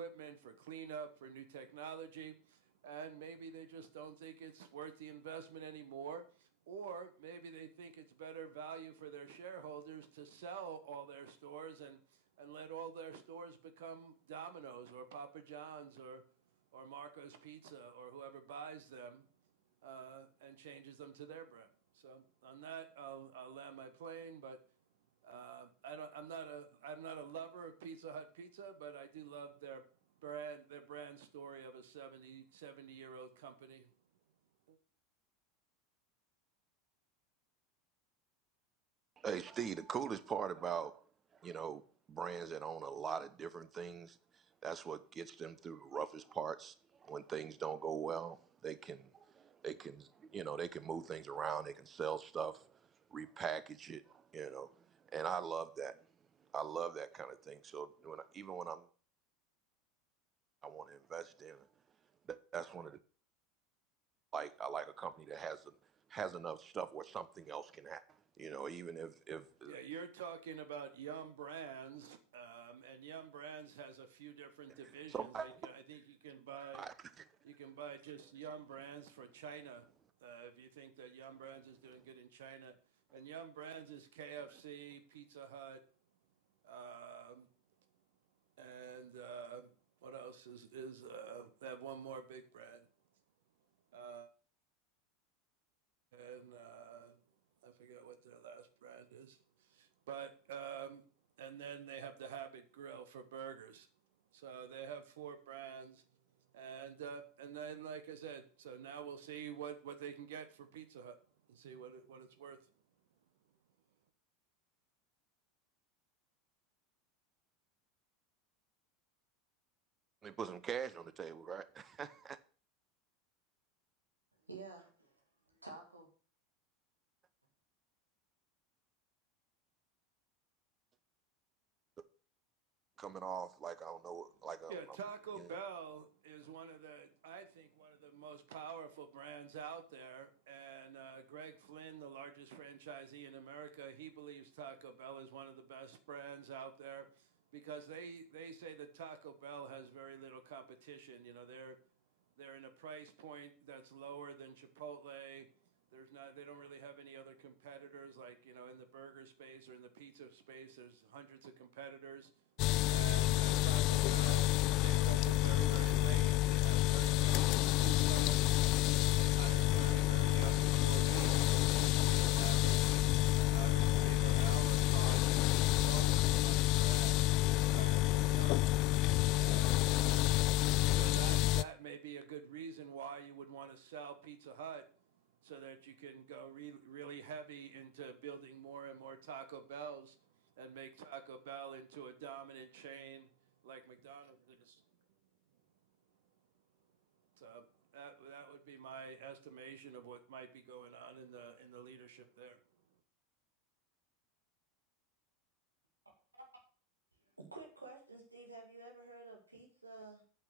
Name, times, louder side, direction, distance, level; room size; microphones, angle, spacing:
voice 1, 0.0-16.2 16.7-19.3 19.8-21.7 21.9-24.6 25.2-29.8 30.2-33.9 34.7-34.8 69.6-76.8 77.4-79.9 80.2-82.7 83.1-85.8 86.6-87.5 88.6-89.7 90.0-92.9 93.9-94.3 96.1-97.2 97.6-101.1 101.4-103.9 104.3-106.0 106.5-111.2 111.5-112.6 134.7-151.8 152.4-155.5 155.9-162.3 162.8-168.5 169.0-173.0 173.5-175.4 175.7-178.7 179.3-180.3 180.8-184.8 185.1-193.3 193.6-194.8 197.3-197.7 197.9-202.6, right 7 dB, 65° right, 1.0 m, -48 dB
voice 2, 39.2-41.0 41.4-41.8 42.1-44.2 44.6-46.7 47.0-48.4 48.6-52.7 53.1-54.7 55.1-56.0 56.5-58.9 60.6-61.7 62.3-63.0 64.3-65.7 66.1-68.0 68.4-69.7 75.1-75.6 76.7-76.9 120.2-122.4 133.0-134.7 135.4-135.5, right 7 dB, 30° right, 0.8 m, -42 dB
voice 3, 124.4-126.1 207.4-210.2, right 3 dB, 85° right, 2.1 m, -52 dB
sound 1, 162.6-181.6, left 16 dB, 50° left, 0.3 m, -29 dB
8.7 x 5.7 x 6.4 m
figure-of-eight pair, 80°, 0 cm